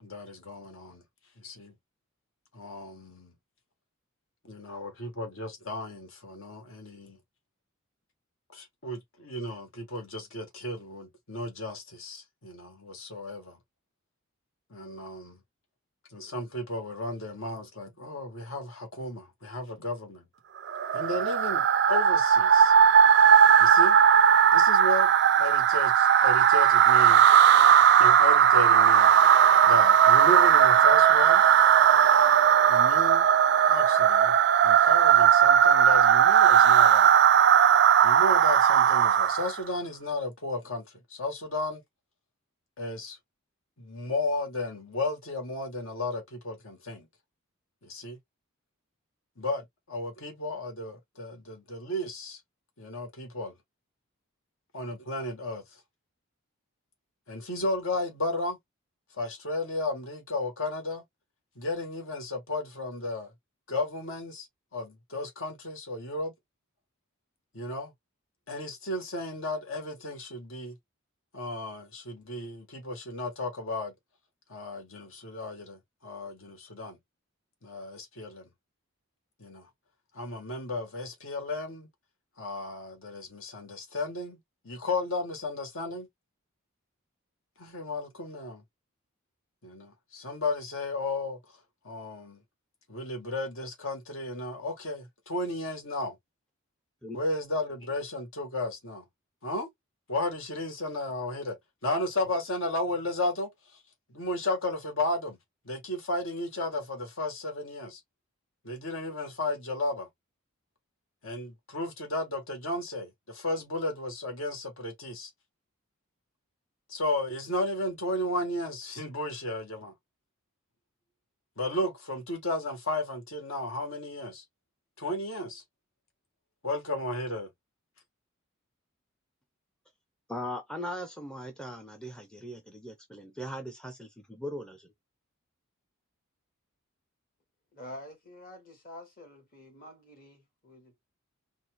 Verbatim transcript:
that is going on. You see, um, you know, where people are just dying for no any, with you know, people just get killed with no justice, you know, whatsoever, and um, and some people will run their mouths like, "Oh, we have Hakuma, we have a government," and they're living overseas. You see, this is what irritates irritated me and irritating me. That we're living in the first world, and you actually encouraging something that you know is not right. You know that something is right. South Sudan is not a poor country. South Sudan is more than wealthier, more than a lot of people can think. You see, but our people are the the the, the least, you know, people on the planet Earth. And Fizol guy Barra for Australia, America, or Canada, getting even support from the governments of those countries or Europe, you know, and he's still saying that everything should be, uh, should be, people should not talk about uh, Junub Sudan, uh, Junub Sudan, uh, S P L M. You know, I'm a member of S P L M. Uh, there is misunderstanding. You call that misunderstanding? You know, somebody say, "Oh, um, we liberate this country," you know. Okay, twenty years now. Where is that liberation took us now? Huh? واحد وعشرين سنة أو هيدا. لأنه سبع سنة الأول لذاته مشاكل في بعضهم. They keep fighting each other for the first seven years. They didn't even fight Jalaba. And proof to that, Doctor John said, the first bullet was against separatists. So it's not even twenty-one years in Bush here, Jama. But look, from two thousand five until now, how many years? twenty years. Welcome, Wahida. Uh, أنا سمعتها نادي هجرية كده جي explain في حادث حاصل في فيبر ولا شنو؟ Uh, if you had this hassle في ماجري with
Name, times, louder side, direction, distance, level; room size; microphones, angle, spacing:
voice 1, 0.0-1.0 1.4-1.7 2.5-3.3 4.4-7.2 8.5-13.6 14.7-15.4 16.1-20.3 20.9-22.7 23.6-24.0 24.5-25.1 25.4-27.2 28.0-29.1 29.7-31.4 32.7-33.3 33.7-34.3 34.6-37.1 38.0-41.8 42.8-43.2 43.8-47.1 47.8-48.2 49.4-52.4 52.8-53.5 54.7-55.6 57.3-58.6 59.2-61.0 61.5-63.3 63.7-64.5 64.7-66.3 67.5-67.9 68.5-70.7 71.3-73.9 74.5-77.0 77.6-78.5 79.4-79.7 80.1-81.9 82.4-84.4 84.6-86.1 87.6-88.6 89.6-91.4 91.8-92.4 92.9-96.2 97.1-99.0 99.4-99.7 100.1-101.6 101.8-103.5 104.1-105.4 105.6-108.0 108.6-110.1 111.2-115.3 116.9-119.9 121.6-124.4 125.0-125.6 126.6-127.5, left 2 dB, 65° left, 1.5 m, -34 dB
sound 1, 20.7-39.6, right 8 dB, 50° right, 0.3 m, -18 dB
voice 2, 130.3-134.9, equal, 5° left, 0.5 m, -39 dB
voice 3, 137.7-141.0, left 1 dB, 40° left, 2.0 m, -47 dB
4.1 x 2.1 x 4.5 m
head